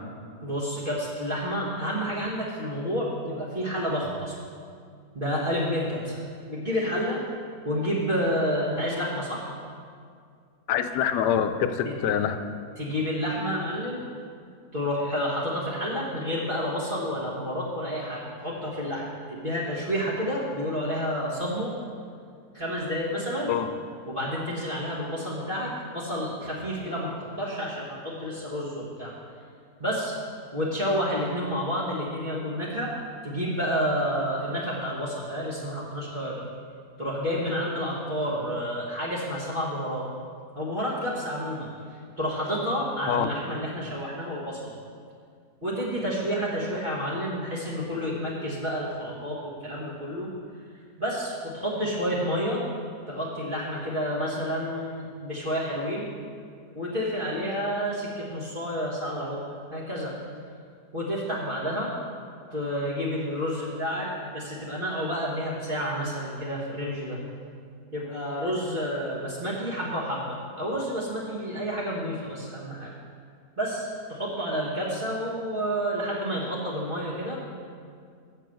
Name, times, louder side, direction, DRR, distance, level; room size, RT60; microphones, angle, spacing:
voice 1, 0.4-4.4 5.1-7.2 7.6-9.5 11.8-11.9 12.8-14.0 14.7-21.7 22.5-23.5 24.1-29.1 29.8-30.1 30.5-32.9 33.2-36.4 37.0-40.1 40.5-44.7 45.6-50.3 51.0-52.6 53.1-56.1 56.7-59.4 59.7-60.1 60.9-61.9 62.5-67.2 67.9-72.9 73.6-77.4, equal, 30° right, -8 dB, 1.5 m, -30 dB
voice 2, 10.7-12.4 23.5-23.7 43.1-43.3, left 9 dB, 80° left, 9 dB, 1.2 m, -25 dB
7.0 x 6.8 x 7.6 m, 2.2 s
omnidirectional pair, 1.8 m